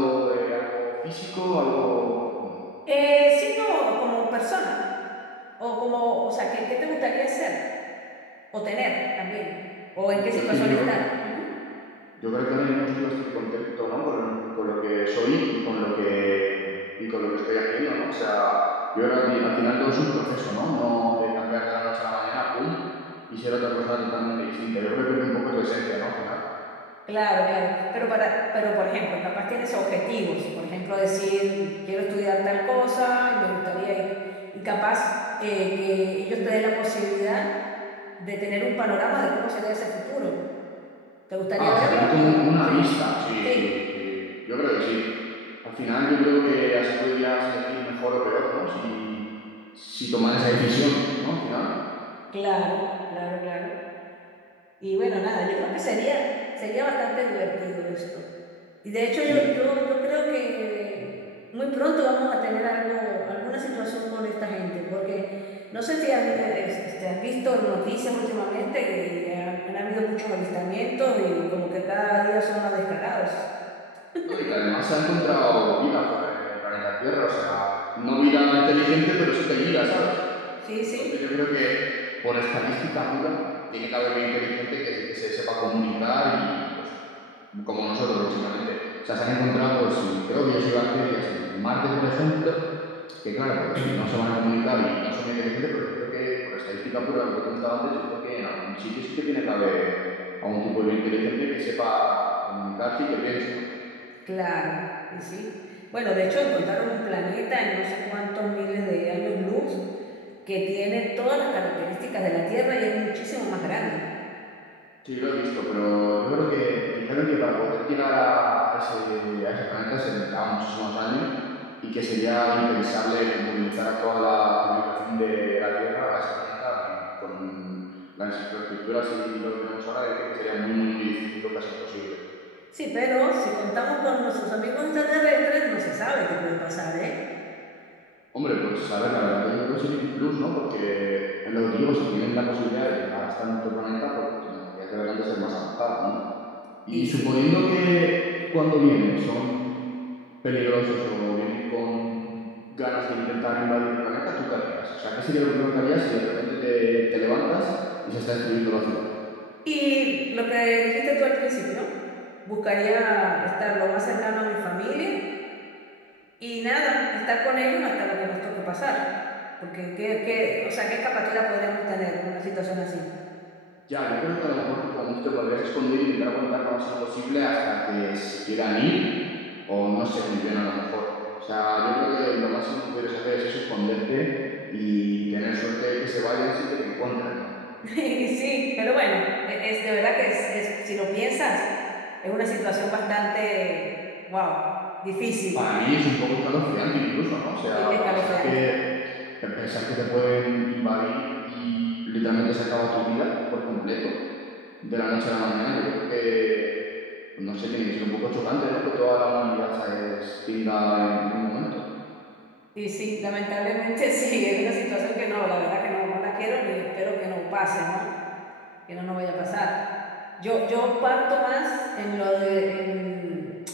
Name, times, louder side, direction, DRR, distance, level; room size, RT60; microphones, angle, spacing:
voice 1, 0.0-2.6 10.1-10.9 12.2-18.6 18.9-22.8 23.3-26.4 41.6-44.2 44.5-45.0 45.6-49.2 49.7-51.7 59.3-59.4 74.3-77.7 78.0-80.1 81.0-83.4 83.7-86.9 87.5-88.8 89.0-92.6 93.2-100.0 100.4-103.6 115.0-121.3 121.8-127.8 128.2-132.2 138.3-146.2 146.9-148.1 148.5-149.9 150.4-152.5 152.8-157.7 158.0-159.0 173.9-179.0 179.7-181.1 181.4-184.3 184.7-187.5 195.5-198.1 198.4-198.7 199.1-199.2 199.4-204.1 204.8-206.7 207.4-211.8, equal, 25° left, -6 dB, 0.9 m, -25 dB
voice 2, 2.9-4.8 5.6-7.6 8.5-9.5 9.9-11.5 27.1-34.1 34.5-35.1 35.4-37.5 38.2-40.4 41.3-42.4 42.7-42.8 43.4-43.7 52.3-53.7 54.8-56.3 56.6-58.2 58.8-61.1 61.5-65.3 65.7-73.4 74.1-74.6 80.6-81.2 93.7-94.0 104.3-104.8 105.1-109.8 110.5-114.0 132.7-137.2 146.9-147.4 159.7-161.9 162.4-165.2 166.4-169.0 169.6-173.1 187.8-191.6 192.2-193.9 194.3-194.6 195.0-195.6 197.7-198.5 212.8-218.1 218.9-219.8 220.4-223.6, right 1 dB, 5° right, -7 dB, 1.6 m, -25 dB
12.0 x 5.2 x 4.4 m, 2.5 s
head